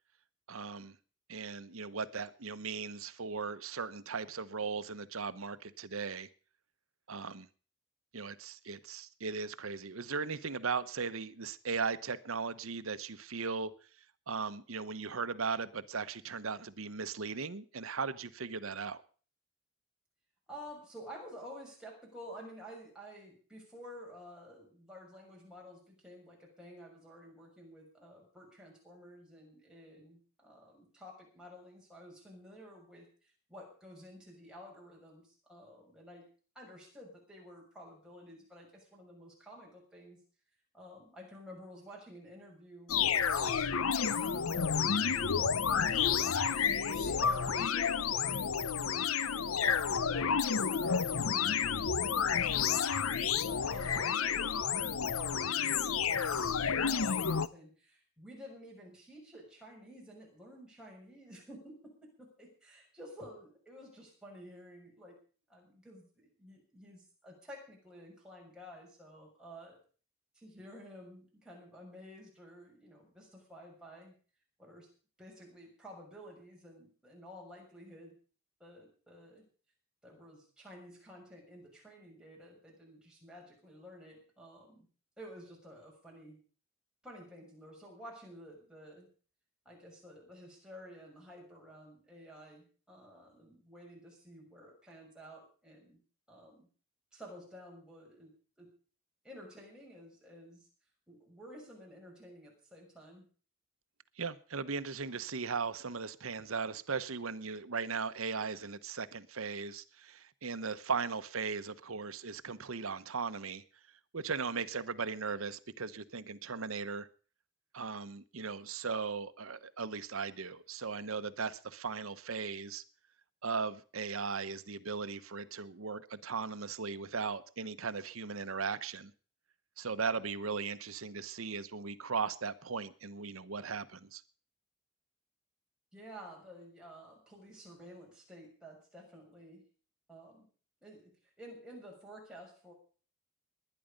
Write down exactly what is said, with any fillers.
um, and you know what that you know means for certain types of roles in the job market today. Um, you know, it's it's it is crazy. Is there anything about, say, the this A I technology that you feel, um, you know, when you heard about it, but it's actually turned out to be misleading? And how did you figure that out? Um, so I was always skeptical. I mean, I, I before uh, large language models became like a thing, I was already working with uh, BERT transformers and in um, topic modeling, so I was familiar with what goes into the algorithms, um, and I understood that they were probabilities. But I guess one of the most comical things um, I can remember was watching an interview where and we didn't even teach it Chinese and it learned Chinese. Like, just so, it was just funny hearing, like, because he, he's a technically inclined guy, so uh, to hear him kind of amazed or you know mystified by what are basically probabilities, and in all likelihood the the there was Chinese content in the training data. They didn't just magically learn it. Um, it was just a, a funny, funny thing to learn. So watching the, the I guess, the, the hysteria and the hype around A I, uh, waiting to see where it pans out and um, settles down was uh, entertaining as, as worrisome and entertaining at the same time. Yeah, it'll be interesting to see how some of this pans out, especially when you right now A I is in its second phase, and the final phase, of course, is complete autonomy, which I know makes everybody nervous because you're thinking Terminator, um, you know. So uh, at least I do. So I know that that's the final phase of A I, is the ability for it to work autonomously without any kind of human interaction. So that'll be really interesting to see, is when we cross that point and we you know what happens. Yeah, the uh, police surveillance state, that's definitely um, in, in in the forecast for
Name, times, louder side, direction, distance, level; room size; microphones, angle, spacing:
voice 1, 0.5-1.0 1.3-6.3 7.1-7.5 8.1-13.7 14.3-19.0 104.2-113.6 114.1-117.1 117.7-122.8 123.4-129.1 129.8-134.2, right 5 dB, 85° right, 1.0 m, -37 dB
voice 2, 20.5-36.3 36.5-40.2 40.7-43.9 44.6-46.2 46.4-48.9 49.3-52.8 53.5-65.2 65.5-69.8 70.3-74.1 74.6-74.9 75.2-78.1 78.6-79.5 80.0-84.9 85.2-86.4 87.0-89.1 89.6-96.0 96.3-96.7 97.1-98.7 99.2-100.7 101.1-103.3 135.9-139.6 140.1-140.5 140.8-141.1 141.4-142.7, equal, 5° right, 6.5 m, -52 dB
sound 1, 42.9-57.5, left 6 dB, 90° left, 0.7 m, -30 dB
20.5 x 10.0 x 5.2 m
head